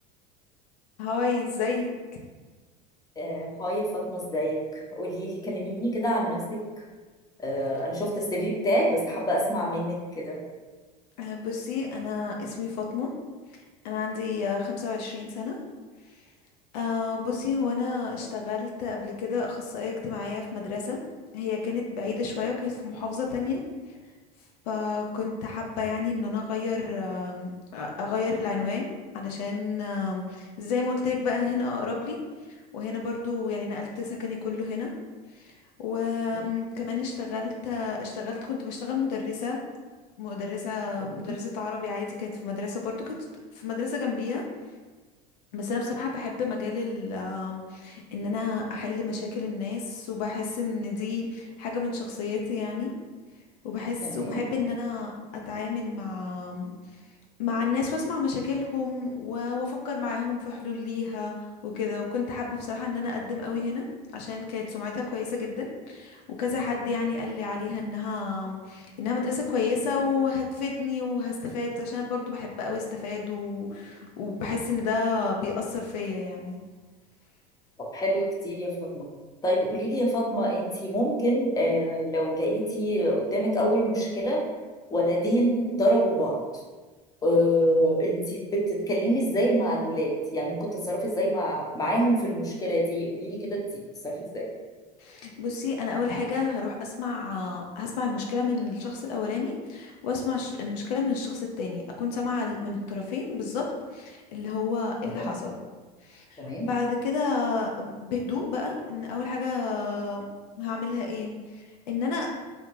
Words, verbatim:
هاي ازيك؟ آه، هاي فاطمة، ازيك؟ قولي لي، كلميني كده عن نفسك. آه، انا شفت السي في بتاعك بس حابة اسمع منك كده. آه، بصي انا اسمي فاطمه. انا عندي آه، خمسة وعشرين سنه. آه، بصي هو انا اشتغلت قبل كده اخصائيه اجتماعيه في مدرسه. هي كانت بعيده شويه وكانت في محافظه تانية. فكنت حابه يعني ان انا اغير آم، اغير العنوان علشان آم، زي ما قلت لك بقى أنا هنا اقرب لي. وهنا برضو يعني نقلت سكني كله هنا. وكمان اشتغلت اشتغلت كنت بشتغل مدرسه مدرسة مدرسة عربي عادي، كانت في مدرسة برضو كنت في مدرسة جنبيها. بس أنا بصراحة بحب مجال ال آه، إن أنا أحل مشاكل الناس، وبحس إن دي حاجة من شخصيتي يعني. وبحس وبحب تمام. إن أنا أتعامل مع مع الناس وأسمع مشاكلهم و- وأفكر معاهم في حلول ليها وكده. وكنت حابة بصراحة إن أنا أقدم قوي هنا عشان كانت سمعتها كويسة جدا. وكذا حد يعني قال لي عليها انها انها مدرسة كويسة وهتفيدني وهستفاد، عشان أنا برضو بحب قوي استفاد و... وبحس ان ده بيأثر فيا يعني. طب حلو كتير يا فاطمة. طيب قولي لي يا فاطمة، انت ممكن آه، لو لقيتي قدامك اول مشكلة ولدين ضربوا بعض، آه، انت بتتكلمي ازاي مع الولاد؟ يعني ممكن تتصرفي ازاي مع معاهم في المشكلة دي؟ قولي لي كده، انت بتتصرفي ازاي؟ بصي انا اول حاجة هروح اسمع هسمع المشكلة من الشخص الاولاني، واسمع الش- المشكلة من الشخص التاني، اكون سامعة من الطرفين بالظبط اللي هو إيه اللي تمام. حصل. تمام. بعد كده بهدوء بقى، ان اول حاجة هعملها ايه، ان انا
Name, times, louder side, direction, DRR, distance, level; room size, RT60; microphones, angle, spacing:
voice 1, 1.0-1.9 11.2-13.1 13.8-15.6 16.7-21.0 21.3-23.6 24.7-32.2 32.5-34.9 35.3-35.5 35.8-39.6 40.2-43.1 43.5-44.4 45.5-52.9 53.6-55.1 55.5-56.7 57.4-61.3 61.6-63.8 64.1-76.6 95.0-103.7 103.9-105.6 106.0-110.2 110.6-112.3, left 4 dB, 75° left, 0 dB, 0.5 m, -30 dB
voice 2, 3.2-6.6 7.4-10.4 41.0-41.3 54.0-54.4 77.9-79.0 79.4-84.4 84.9-86.3 87.2-94.5 105.0-105.3 106.4-106.7, equal, 15° left, -3 dB, 0.7 m, -26 dB
2.4 x 2.1 x 3.0 m, 1.3 s
hypercardioid pair, 85°, 21 cm